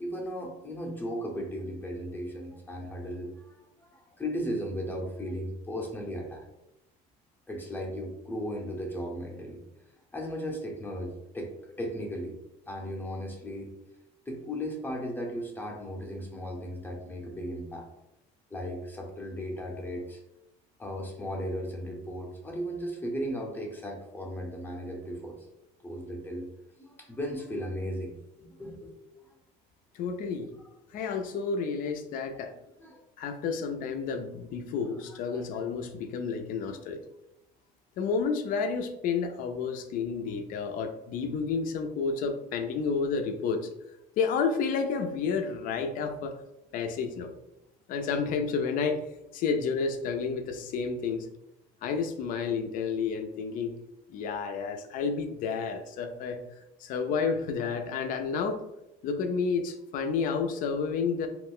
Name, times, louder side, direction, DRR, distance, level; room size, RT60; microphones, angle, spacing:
voice 1, 0.0-3.5 3.8-6.4 7.5-9.6 10.1-11.5 11.8-12.3 12.7-13.7 14.3-17.8 18.5-20.2 20.8-25.4 25.8-26.5 26.8-28.9 32.8-33.0 35.1-35.8, equal, 10° left, -1 dB, 0.6 m, -36 dB
voice 2, 29.9-30.5 30.9-32.5 33.2-37.0 38.0-43.7 44.2-46.4 46.7-47.3 47.9-49.1 49.3-51.3 51.8-53.7 54.1-56.4 56.8-58.6 59.0-61.3, left 5 dB, 50° left, 6 dB, 0.4 m, -30 dB
2.4 x 2.0 x 3.5 m, 0.89 s
cardioid pair, 120°, 18 cm